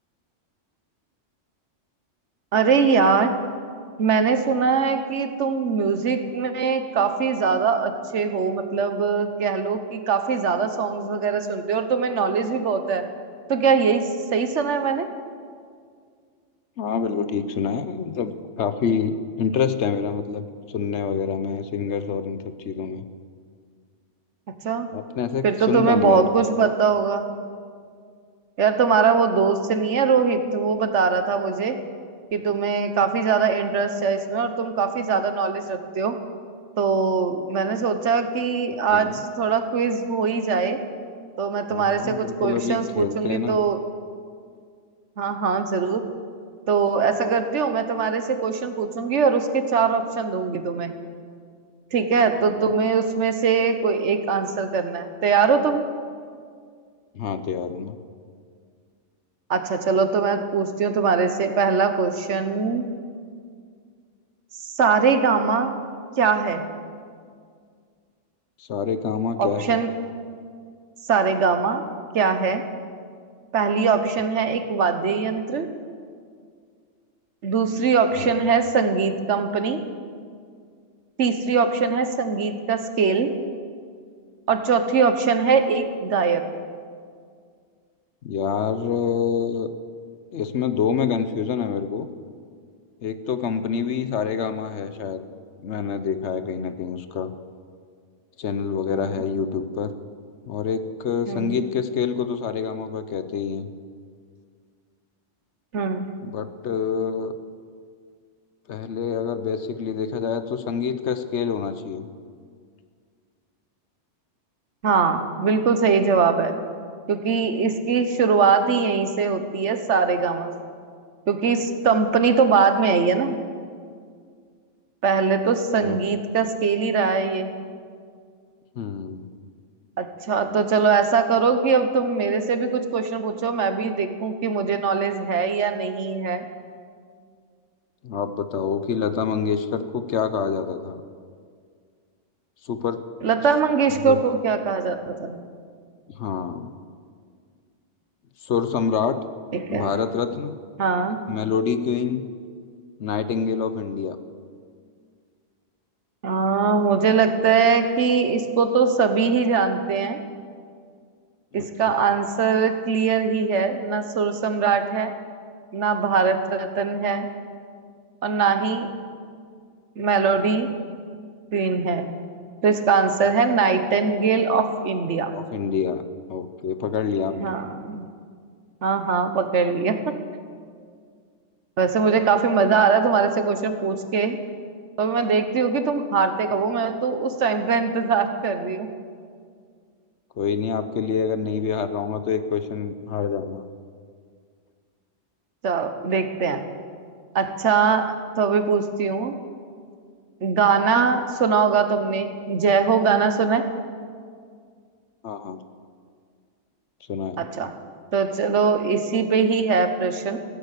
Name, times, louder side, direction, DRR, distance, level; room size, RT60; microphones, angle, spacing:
voice 1, 2.5-3.3 4.0-13.0 13.5-15.1 24.6-24.9 25.4-27.3 28.6-31.8 32.3-36.2 36.8-40.8 41.4-43.8 45.2-46.0 46.7-50.9 51.9-55.8 59.5-62.8 64.8-65.8 66.2-66.7 69.4-69.9 71.1-71.8 72.1-72.6 73.5-75.7 77.4-79.8 81.2-83.3 84.5-86.4 98.9-99.2 101.3-101.6 105.7-106.2 114.8-116.5 117.1-120.5 121.3-123.4 125.0-127.6 130.0-136.4 143.2-145.4 149.5-150.0 150.8-151.2 156.2-160.2 161.5-165.1 165.7-167.3 168.2-168.9 170.0-170.7 171.5-172.1 172.6-175.3 177.3-178.1 178.8-180.2 181.8-184.4 185.0-188.9 195.6-196.6 197.3-199.3 200.4-203.6 207.4-207.7 208.1-210.4, right 5 dB, 75° right, 9 dB, 1.3 m, -21 dB
voice 2, 16.8-18.3 18.6-20.4 20.7-23.0 24.9-26.3 38.9-39.2 41.7-43.6 57.1-58.0 68.6-69.8 78.2-78.3 88.2-89.7 90.3-92.1 93.0-95.2 95.6-97.3 98.4-99.9 100.5-103.7 106.2-107.3 108.7-112.1 125.8-126.0 128.8-129.3 138.0-141.0 142.7-143.0 143.9-144.2 146.2-146.7 148.5-149.2 149.7-150.5 151.3-152.3 153.0-154.2 161.6-161.9 175.3-176.0 176.3-177.5 190.4-193.6 205.2-205.6 207.1-207.4, left 6 dB, 70° left, 11 dB, 1.0 m, -26 dB
15.5 x 9.5 x 8.2 m, 2.1 s
omnidirectional pair, 1.2 m